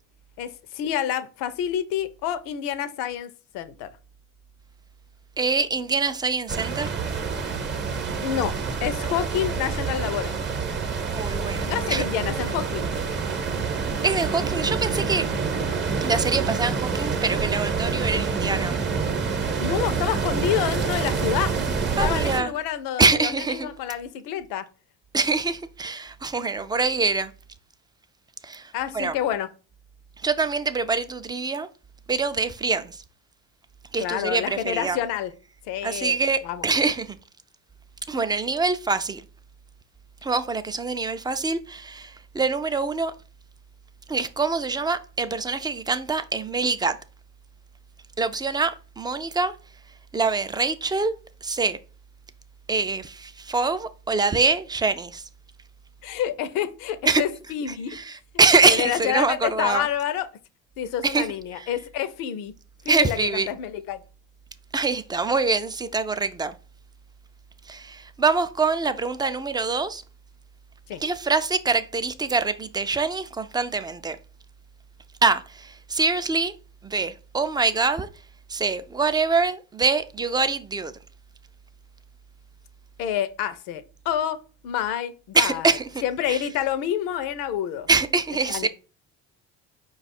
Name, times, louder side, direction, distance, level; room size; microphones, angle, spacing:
voice 1, 0.4-3.9 8.2-8.6 8.8-10.6 11.7-12.9 19.6-21.6 22.0-24.7 28.7-29.5 34.0-35.3 35.7-36.2 36.4-36.6 56.0-58.0 58.6-60.3 60.8-62.5 62.8-64.0 70.9-71.0 83.0-84.4 84.6-87.9 88.5-88.7, left 10 dB, 75° left, 0.6 m, -28 dB
voice 2, 5.4-6.9 11.2-12.0 14.0-15.3 16.0-18.7 22.0-22.5 23.0-23.7 25.1-27.3 28.4-29.1 30.2-31.7 32.1-33.0 33.9-35.0 35.8-37.2 38.1-39.2 40.2-43.1 44.1-47.0 48.2-49.5 50.1-51.1 51.4-51.8 52.7-55.2 57.0-57.2 57.9-59.9 61.0-61.3 61.5-61.7 62.9-63.5 64.7-66.5 67.7-70.0 71.0-74.2 75.2-76.5 76.8-78.1 78.5-80.9 85.3-86.4 87.9-88.7, right 4 dB, 15° right, 0.3 m, -24 dB
sound 1, 6.5-22.4, right 5 dB, 35° right, 0.8 m, -27 dB
4.9 x 2.4 x 4.1 m
supercardioid pair, 90°, 33 cm